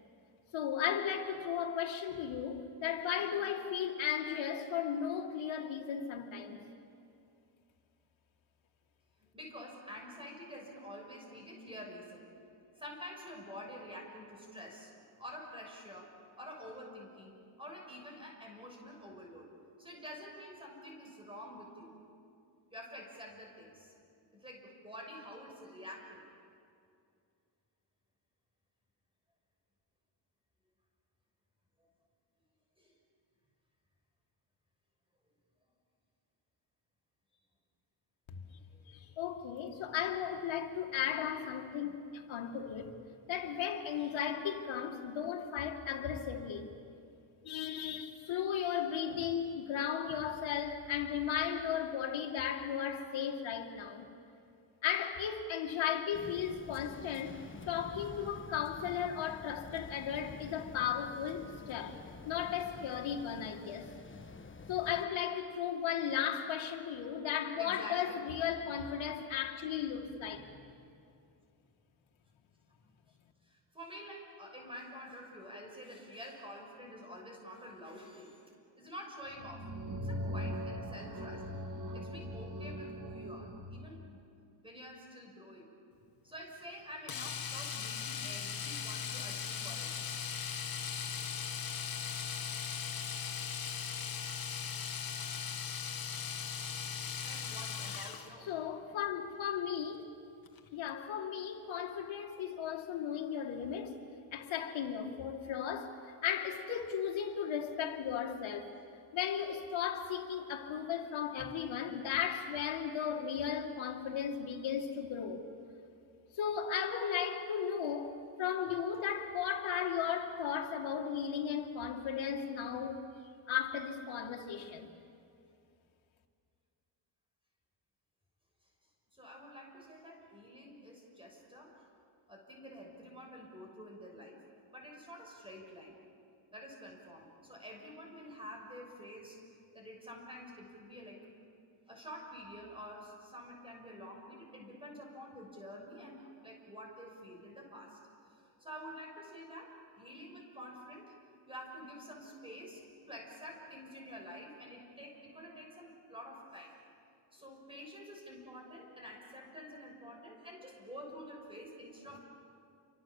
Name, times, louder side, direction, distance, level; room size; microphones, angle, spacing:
voice 1, 0.5-6.6 38.3-38.4 38.9-42.9 43.3-46.7 47.4-54.1 54.8-63.9 64.7-70.5 98.4-100.1 100.7-104.0 104.3-108.7 109.1-115.5 116.4-123.1 123.5-124.9, left 8 dB, 80° left, 2.4 m, -35 dB
voice 2, 9.2-12.3 12.7-19.5 19.8-22.0 22.7-23.9 24.3-26.3 31.8-31.9 32.8-33.0 38.7-39.0 67.6-68.2 73.4-79.7 80.0-81.5 81.9-84.2 84.6-85.7 86.2-90.1 97.2-98.9 100.5-100.6 129.1-131.8 132.3-134.4 134.7-135.9 136.5-139.4 139.7-141.2 141.9-148.0 148.3-151.1 151.5-156.7 157.3-162.2, equal, 10° right, 6.3 m, -49 dB
sound 1, 56.1-65.1, left 4 dB, 25° left, 1.4 m, -50 dB
sound 2, 79.3-83.9, equal, 40° right, 3.0 m, -40 dB
Domestic sounds home sounds, 87.1-98.3 100.5-100.6 100.9-101.0, left 7 dB, 50° left, 2.1 m, -39 dB
29.5 x 24.5 x 7.3 m
cardioid pair, 95°, 46 cm